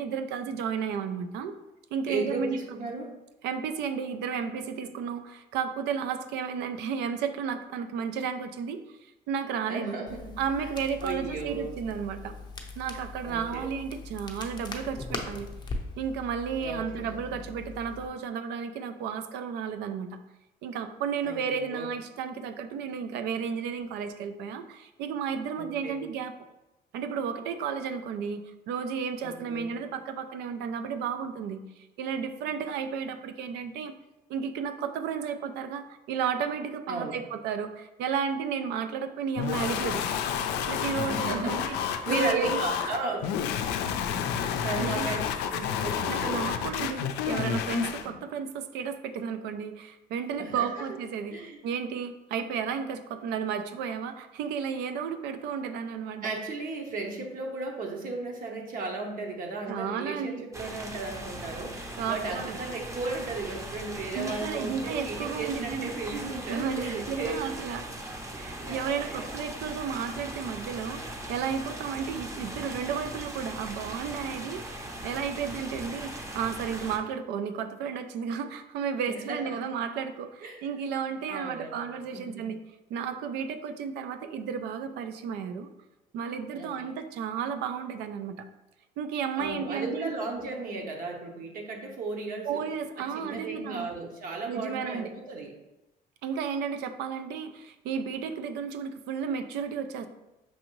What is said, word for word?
ఇద్దరు కలిసి జాయిన్ అయ్యామన్నమాట. ఇంకా తీసుకున్నారు ఎంపీసీ అండి. ఇద్దరం ఎంపీసీ తీసుకున్నాం. కాకపోతే లాస్ట్‌కి ఏమైందంటే ఎంసెట్‌లో నాకు తనకి మంచి ర్యాంక్ వచ్చింది. నాకు రాలేదు. ఆ అమ్మాయికి వేరే కాలేజ్‌లో సీట్ వచ్చిందనమాట. నాకు అక్కడ రావాలి అంటే చాలా డబ్బులు ఖర్చు పెట్టాలి. ఇంకా మళ్ళీ అంత డబ్బులు ఖర్చు పెట్టి తనతో చదవడానికి నాకు ఆస్కారం రాలేదనమాట. ఇంకా అప్పుడు నేను వేరేది నా ఇష్టానికి తగ్గట్టు నేను ఇంకా వేరే ఇంజినీరింగ్ కాలేజ్‌కి వెళ్ళిపోయా. ఇక మా ఇద్దరి మధ్య ఏంటంటే గ్యాప్. అంటే ఇప్పుడు ఒకటే కాలేజ్ అనుకోండి, రోజు ఏం చేస్తున్నాం ఏంటనేది పక్క పక్కనే ఉంటాం కాబట్టి బాగుంటుంది. ఇలా డిఫరెంట్‌గా అయిపోయేటప్పటికి ఏంటంటే ఇంక ఇక్కడ నాకు కొత్త ఫ్రెండ్స్ అయిపోతారుగా. వీళ్ళు ఆటోమేటిక్‌గా పాత అవును. అయిపోతారు. ఎలా అంటే నేను మాట్లాడకపోయినా ఈ అమ్మాయి అడుగుతది. ప్రతిరోజు మీరది ఎవరైనా ఫ్రెండ్స్ కొత్త ఫ్రెండ్స్‌తో స్టేటస్ పెట్టిందనుకోండి, వెంటనే కోపం వచ్చేసేది. ఏంటి అయిపోయారా? ఇంకా కొత్త నన్ను మర్చిపోయావా? ఇంక ఇలా ఏదో ఒకటి పెడుతూ ఉండేదాన్ననమాట. యాక్చువల్లీ ఫ్రెండ్‌షిప్‌లో కూడా పొసెసివ్‌నెస్ అనేది చాలా ఉంటది కదా! అందరూ చాలా అండి. రిలేషన్‌షిప్‌లోనే ఉంటదనుకుంటారు. బట్ చాలా. అంతకన్నా ఎక్కువ ఉంటది డిఫరెంట్ వేరే ఇంకా వాళ్ళతో ఇంకా చీటింగ్ ఎక్కువ చేసినట్టే ఉంటది. ఫీలింగ్ అహా! ఉంటది. నిజంగా అసల. ఎవరైనా కొత్త వ్యక్తులతో మాట్లాడితే మధ్యలో ఎలా అయిపోతామంటే ఇద్దరు రెండు వైపులా కూడా ఆ బాండ్ అనేది ఎలా అయిపోయిద్దంటే అండి, "ఆ! సరే ఇంక మాట్లాడుకో. నీ కొత్త ఫ్రెండ్ వచ్చిందిగా ఆమె బెస్ట్ ఫ్రెండ్ కదా! మాట్లాడుకో." ఇంక ఇలా ఉంటాయి అనమాట అవును. కాన్వర్సేషన్స్ అన్నీ. నాకు బీటెక్ వచ్చిన తర్వాత ఇద్దరు బాగా పరిచయం అయ్యారు. వాళ్ళిద్దరితో ఓకే. అంతా చాలా బాగుండేదాన్ననమాట. ఇంక ఈ అమ్మాయి అవును. ఏంటి అది అంటే కూడా లాంగ్ జర్నీయే కదా! ఇప్పుడు బీటెక్ అంటే నాలుగు ఇయర్స్. నాలుగు ఇయర్స్ ఆ! అది అదే చిన్నదేం కదా! గాదు. చాలా బాండింగ్ నిజమేనండి. అయిపోతది. ఇంకా ఏంటంటే చెప్పాలంటే, ఈ బీటెక్ దగ్గర నుంచి మనకి ఫుల్ మెచ్యూరిటీ వచ్చేస్తది.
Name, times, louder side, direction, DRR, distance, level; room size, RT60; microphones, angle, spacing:
voice 1, 0.0-1.5 1.9-2.6 3.4-9.9 10.4-12.3 12.8-15.5 16.0-20.2 20.6-26.3 26.9-33.9 34.3-40.1 40.7-41.8 42.1-42.6 44.8-45.1 46.1-56.3 59.7-60.4 62.0-62.6 64.1-65.9 66.5-67.9 68.3-82.6 82.9-85.7 86.1-88.4 89.0-90.1 92.4-93.9 94.5-95.2 96.2-100.1, right 7 dB, 85° right, 9 dB, 0.4 m, -33 dB
voice 2, 2.1-3.1 9.7-10.7 11.0-11.8 13.2-13.7 16.6-17.4 21.2-21.9 25.6-26.0 29.2-29.8 36.9-37.2 41.0-43.4 44.6-45.2 45.5-46.5 48.1-48.2 50.4-50.9 51.3-51.6 56.2-67.7 68.5-69.4 79.1-79.7 80.4-80.9 81.3-82.5 86.5-86.7 89.4-92.6 93.0-95.5, right 3 dB, 55° right, 1 dB, 0.9 m, -35 dB
Crackle, 10.1-18.1, left 3 dB, 25° left, 0.6 m, -41 dB
sound 1, 39.4-48.1, left 8 dB, 85° left, 0.4 m, -30 dB
sound 2, 60.5-77.0, right 1 dB, 15° right, 0.6 m, -39 dB
6.0 x 2.6 x 3.0 m, 0.95 s
cardioid pair, 110°, 17 cm